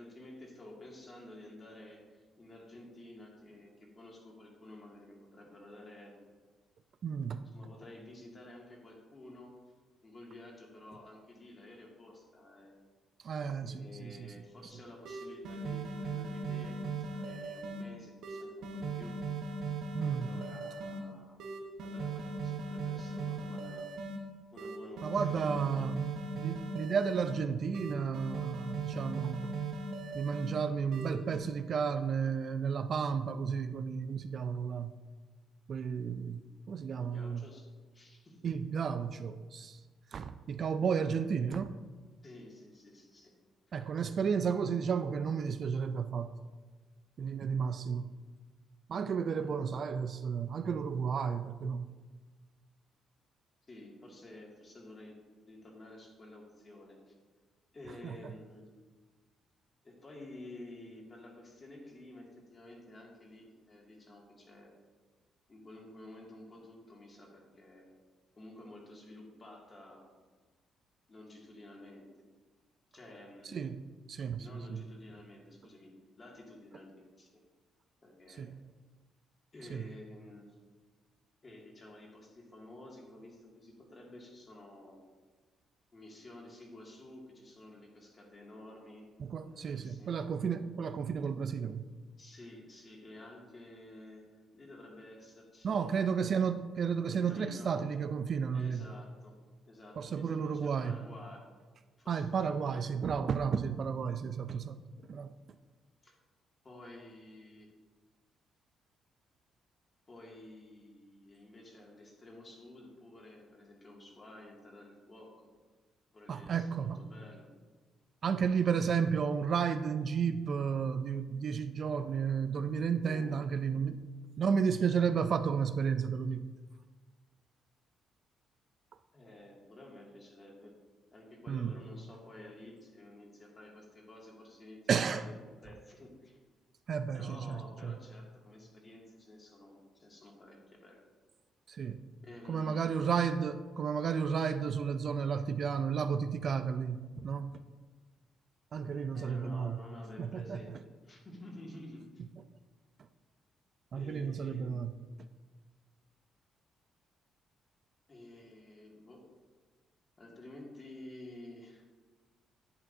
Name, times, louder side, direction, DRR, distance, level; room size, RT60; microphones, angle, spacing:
voice 1, 0.0-6.2 7.5-9.5 10.0-12.8 13.4-19.1 20.0-21.4 21.8-23.9 24.5-25.9 37.0-38.4 42.2-43.3 49.2-49.5 53.7-55.2 55.5-57.1 57.7-58.6 59.8-64.7 65.5-67.9 68.4-70.1 71.1-72.1 72.9-73.7 74.4-75.9 76.2-77.4 78.0-78.5 79.5-80.5 81.4-85.0 85.9-89.1 89.5-90.2 92.2-94.2 94.5-96.0 97.1-97.9 98.5-99.3 99.7-101.4 101.9-102.8 106.0-106.1 106.6-107.7 110.1-115.5 116.1-117.5 123.0-123.3 129.1-130.7 131.1-135.3 135.6-136.4 137.1-141.0 142.2-143.0 149.1-150.7 151.0-152.2 154.0-154.8 158.1-159.2 160.2-161.8, left 1 dB, 35° left, -2 dB, 2.3 m, -52 dB
voice 2, 7.0-7.5 13.2-14.3 19.9-20.4 25.0-26.1 26.4-29.7 30.1-34.9 35.7-37.5 38.4-39.8 40.1-41.7 43.7-46.4 47.2-48.1 48.9-51.8 58.0-58.2 73.5-74.8 78.4-78.6 79.7-79.8 89.2-91.9 95.6-98.9 100.0-101.0 102.1-104.8 105.1-105.3 116.3-117.0 118.2-124.0 124.4-126.5 131.5-131.7 134.9-135.3 136.9-138.0 141.7-142.1 142.5-147.6 148.7-149.8 150.2-150.6 153.9-154.9, right 6 dB, 55° right, 10 dB, 0.4 m, -33 dB
sound 1, 14.6-14.7 15.1-17.8 18.2-21.0 21.4-24.2 24.6-27.4 27.7-30.5 30.9-31.4, right 3 dB, 80° right, 1.1 m, -38 dB
10.5 x 8.1 x 2.7 m, 1.4 s
cardioid pair, 90°, 0 cm